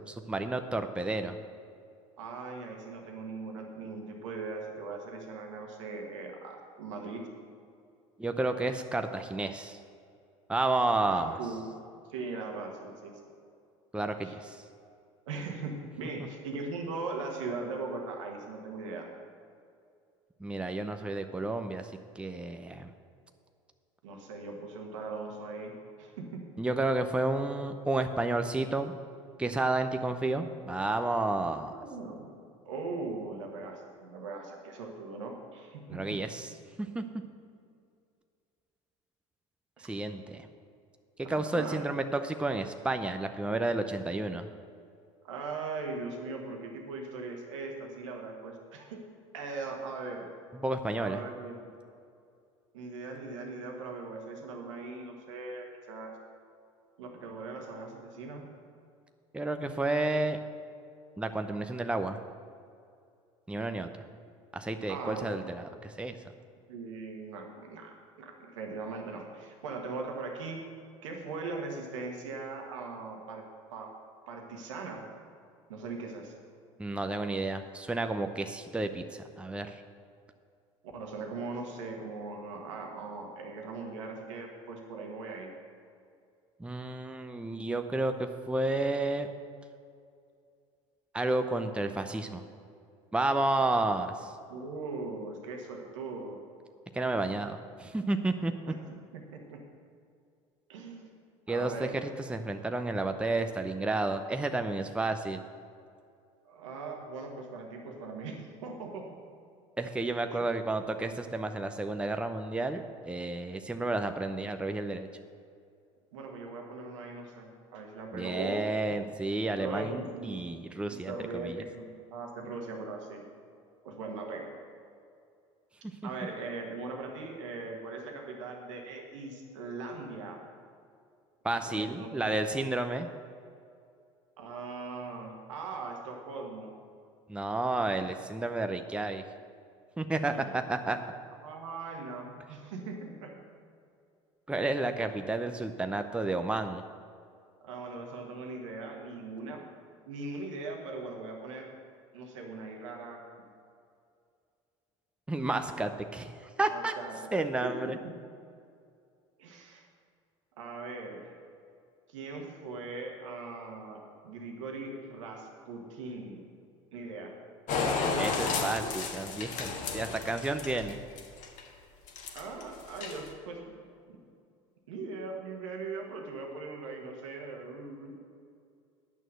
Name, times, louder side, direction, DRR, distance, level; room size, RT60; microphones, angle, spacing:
voice 1, 0.0-1.3 8.2-9.8 10.5-11.4 13.9-14.6 20.4-22.9 26.6-28.9 29.4-31.8 35.9-36.5 36.8-37.0 39.8-40.5 41.3-44.4 50.6-51.2 59.3-60.4 61.2-62.2 63.5-63.9 64.5-66.2 76.8-79.8 86.6-89.3 91.1-92.4 93.1-94.3 96.9-98.5 101.5-105.4 109.8-115.1 118.1-121.6 131.4-133.1 137.3-139.2 140.0-141.0 144.5-146.8 155.3-156.3 156.6-156.9 157.3-158.0 168.2-171.0, right 2 dB, 5° right, 7 dB, 0.7 m, -31 dB
voice 2, 2.2-7.3 11.1-11.7 12.1-13.3 14.2-14.4 15.3-19.1 24.0-25.7 26.0-26.4 31.6-36.2 39.8-39.9 41.3-41.8 45.2-49.0 49.3-50.3 51.0-51.7 52.7-56.1 57.0-58.5 64.9-65.5 66.7-70.6 71.0-73.4 73.7-73.9 74.3-75.0 75.7-76.3 80.9-85.5 94.5-96.4 98.7-98.8 99.1-99.2 99.5-99.6 100.7-101.1 101.5-102.1 106.4-109.1 110.3-110.6 116.1-119.1 119.6-120.5 120.9-123.2 123.8-124.5 126.0-130.4 131.6-132.3 134.4-136.7 140.2-140.6 141.4-143.3 147.6-149.6 150.1-151.8 152.1-153.2 156.7-158.1 159.4-159.8 160.6-161.3 162.1-166.4 166.9-167.3 172.3-173.8 174.1-174.2 174.9-178.2, right 3 dB, 85° right, 2 dB, 1.5 m, -40 dB
sound 1, 167.7-171.6 172.1-172.6 172.9-173.3, left 4 dB, 55° left, 1.4 m, -32 dB
9.2 x 6.2 x 7.8 m, 2.4 s
hypercardioid pair, 75°, 16 cm